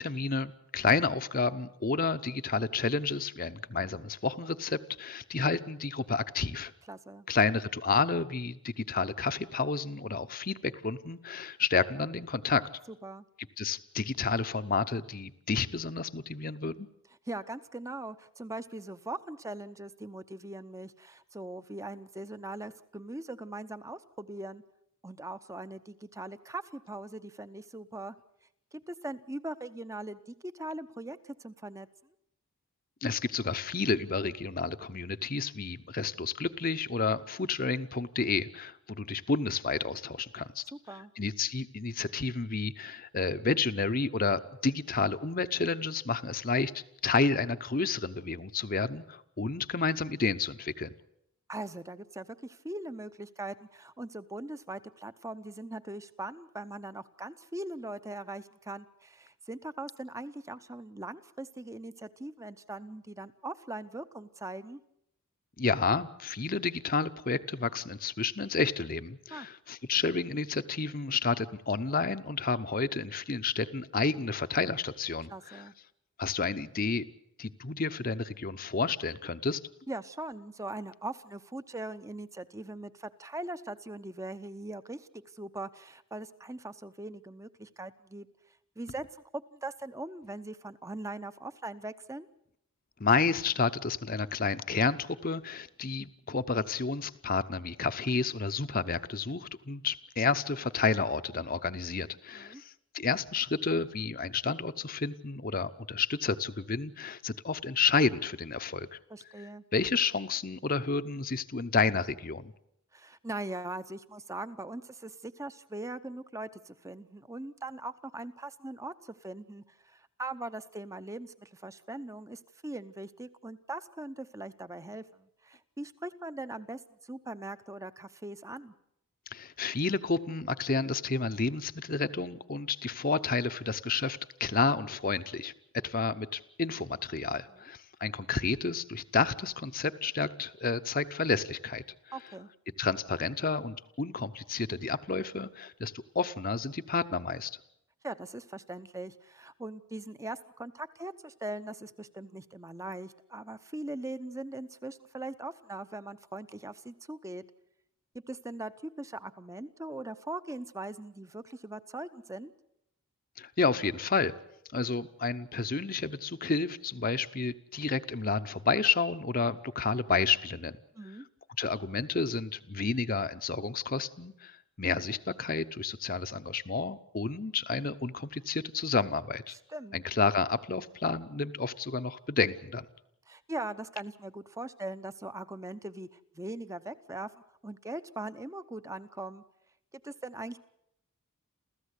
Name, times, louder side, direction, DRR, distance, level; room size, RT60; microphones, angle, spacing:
voice 1, 0.0-6.7 7.3-12.6 13.6-16.9 33.0-40.6 41.2-50.9 65.6-75.6 76.2-77.0 77.4-79.6 93.0-109.0 109.7-112.5 129.3-135.5 135.8-141.8 142.8-147.6 163.4-164.3 164.7-170.7 171.6-179.5 179.9-182.8, left 4 dB, 40° left, 13 dB, 0.8 m, -30 dB
voice 2, 6.9-7.3 12.9-13.3 17.3-24.6 25.0-28.2 28.7-31.9 40.7-41.1 51.5-64.8 69.3-69.5 75.3-75.7 79.9-88.3 88.8-89.0 89.3-92.3 102.3-102.6 109.1-109.6 112.9-128.7 137.5-137.6 142.1-142.5 148.0-157.4 158.3-162.5 170.9-171.3 179.5-180.0 183.3-187.3 187.6-189.4 189.9-190.6, right 2 dB, 15° right, 12 dB, 0.8 m, -41 dB
28.5 x 14.5 x 8.3 m, 0.77 s
head